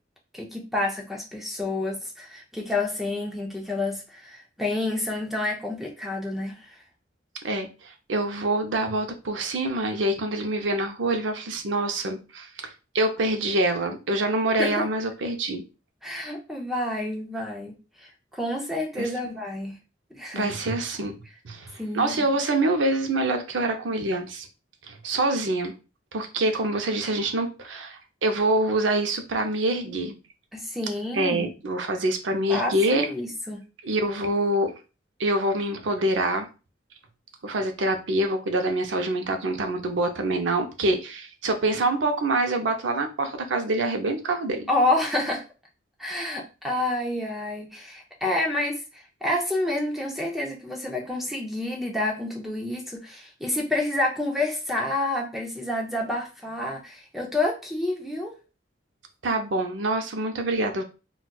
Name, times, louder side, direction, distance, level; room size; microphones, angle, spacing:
voice 1, 0.3-6.8 14.6-14.8 16.0-19.8 20.1-20.5 21.8-22.3 30.5-31.5 32.5-33.7 44.7-45.4 46.0-58.4, left 2 dB, ahead, 0.5 m, -29 dB
voice 2, 7.4-15.6 19.0-19.1 20.3-21.1 21.4-24.5 24.9-25.7 26.1-30.1 31.1-33.1 33.8-34.7 35.2-36.5 37.4-44.7 59.2-60.8, right 2 dB, 85° right, 0.6 m, -25 dB
4.0 x 2.3 x 2.3 m
head